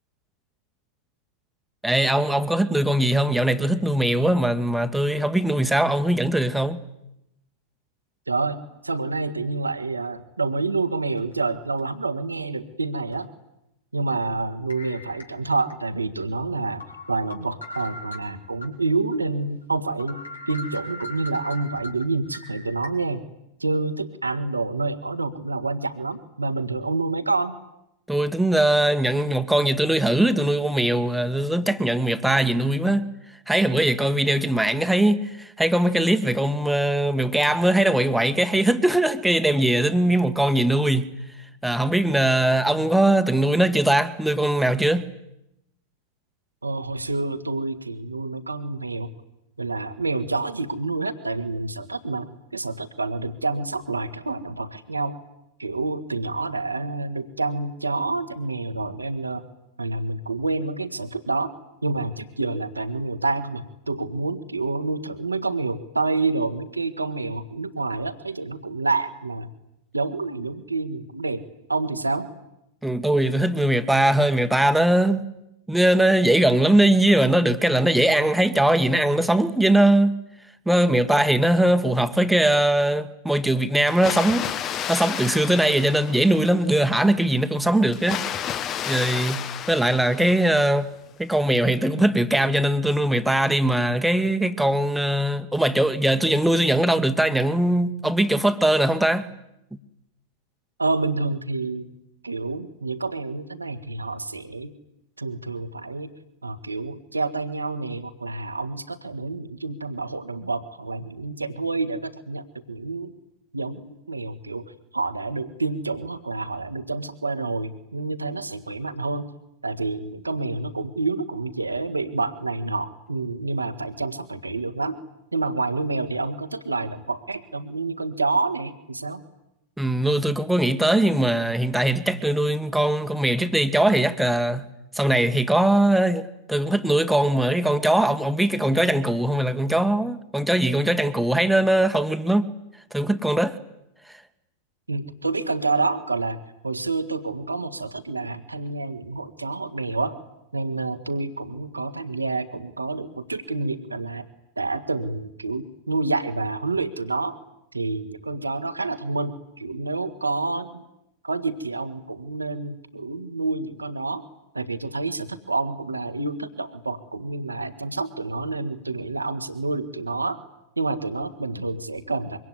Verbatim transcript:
Ê, ông ông có thích nuôi con gì không? Dạo này tôi thích nuôi mèo á, mà mà tôi không biết nuôi sao, ông hướng dẫn tôi được không? Trời ơi, sao bữa nay tự nhiên lại à, đồng ý nuôi con mèo vậy trời, lâu lắm rồi mới nghe được tin này á. Nhưng mà nuôi mèo phải cẩn thận tại vì tụi nó là loài động vật à, gọi là cũng yếu, nên ông phải tiêm chủng cũng như là ông phải giữ gìn sức khỏe tụi nó nghe. Chứ thức ăn đồ nơi ở đồ cũng là quan trọng lắm. Và bình thường ông nuôi mấy con? Tôi tính ờ, nhận một con gì tôi nuôi thử, tôi nuôi con mèo, ờ, tôi, tôi chắc nhận mèo ta gì nuôi quá. Thấy hồi bữa giờ coi video trên mạng thấy thấy có mấy cái clip về con ờ, mèo cam á, thấy nó quậy quậy cái thấy thích quá. Cái đem về tính kiếm một con gì nuôi. À, không biết ờ, ông có từng nuôi nó chưa ta? Nuôi con nào chưa? Ờ, hồi xưa tôi thì nuôi mấy con mèo, gọi là mèo chó gì cũng nuôi hết tại vì mình sở thích mà. Cái sở thích gọi là được chăm sóc loài các loài động vật khác nhau, kiểu từ nhỏ đã được chăm chó chăm mèo rồi nên là gọi là mình cũng quen với cái sở thích đó. Nhưng mà trước giờ là toàn nuôi mèo tang không à. Tôi cũng muốn kiểu nuôi thử mấy con mèo Tây rồi mấy cái con mèo nước ngoài á, thấy tụi nó cũng lạ mà giống này giống kia nhìn cũng đẹp. Ông thì sao? Ừ, tôi tôi thích nuôi mèo ta hơn. Mèo ta nó nó, nó dễ gần lắm, nó với mà nó được cái là nó dễ ăn, thấy cho gì nó ăn nó sống với nó. Nó mèo ta thì nó phù hợp với cái ờ, môi trường Việt Nam, nó sống nó sống từ xưa tới nay rồi cho nên dễ nuôi lắm, đưa thả nó kiểu gì nó cũng sống được á. Rồi với lại là cái ờ, cái con mèo thì tôi cũng thích mèo cam cho nên tôi nuôi mèo ta đi. Mà cái cái con ờ, ủa mà chỗ giờ tôi nhận nuôi tôi nhận ở đâu được ta? Nhận ông biết chỗ foster nào không ta? Ờ, bình thường thì kiểu những con mèo như thế này thì họ sẽ thường thường phải ờ, kiểu treo tay nhau nè, hoặc là ông sẽ có thể đến những trung tâm bảo hộ động vật hoặc là những chăn nuôi để có thể nhận được những giống mèo kiểu họ đã được tiêm chủng hoặc là họ đã được chăm sóc qua rồi, như thế nó sẽ khỏe mạnh hơn. Tại vì con mèo nó cũng yếu, nó cũng dễ bị bệnh này nọ. Ừ, nhưng mà phải chăm sóc phải kỹ lưỡng lắm. Nhưng mà ngoài nuôi mèo thì ông có thích loài động vật khác không, như con chó này thì sao? Ừ, nuôi tôi cũng có nghĩ tới nhưng mà hiện tại thì chắc tôi nuôi con con mèo trước đi. Chó thì chắc là sau này thì có. Tôi cũng thích nuôi con mà cái con chó, ông ông biết cái con chó chăn cừu không, hay là con chó con chó gì, con chó chăn cừu thấy nó nó thông minh lắm. Tôi cũng thích con đó. Ừ, tôi biết con chó đó, còn là hồi xưa tôi cũng có một sở thích là tham gia những hội chó hội mèo á, nên là tôi cũng có tham gia, cũng có được một chút kinh nghiệm, gọi là đã từng kiểu nuôi dạy và huấn luyện tụi nó. Thì những con chó nó khá là thông minh, kiểu nếu có có dịp thì ông cũng nên thử nuôi những con đó, tại vì tôi thấy sở thích của ông cũng là yêu thích động vật cũng như là chăm sóc tụi nó, nên tôi nghĩ là ông sẽ nuôi được tụi nó. Nhưng mà tụi nó bình thường sẽ cần là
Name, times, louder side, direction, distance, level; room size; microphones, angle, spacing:
voice 1, 1.8-6.8 28.1-33.0 33.5-41.1 41.6-45.1 72.8-75.2 75.7-80.1 80.6-84.5 84.9-88.2 88.9-90.9 91.2-99.3 129.8-134.7 134.9-142.5 142.9-143.6, right 1 dB, 5° right, 1.6 m, -21 dB
voice 2, 8.3-8.6 8.8-13.3 13.9-20.2 20.5-23.2 23.6-27.6 46.6-49.1 49.6-52.3 52.5-55.2 55.6-59.4 59.8-61.5 61.8-69.5 69.9-71.4 71.7-72.3 100.8-101.9 102.2-104.7 105.2-106.1 106.4-113.1 113.5-114.6 114.9-119.3 119.6-125.0 125.3-129.2 144.9-146.4 146.6-150.2 150.5-154.2 154.6-157.4 157.7-160.8 161.2-164.2 164.5-170.4 170.8-172.4, right 3 dB, 80° right, 1.7 m, -28 dB
sound 1, 11.2-11.3 11.8-11.9 13.1-13.2 14.7-15.7 16.2-16.3 16.8-18.7 19.1-19.2 19.6-19.7 20.0-22.9, left 1 dB, 80° left, 4.1 m, -39 dB
Water, 83.9-86.7 87.9-90.7, left 9 dB, 30° left, 1.3 m, -31 dB
25.0 x 24.0 x 9.7 m
figure-of-eight pair, 90°, 0 cm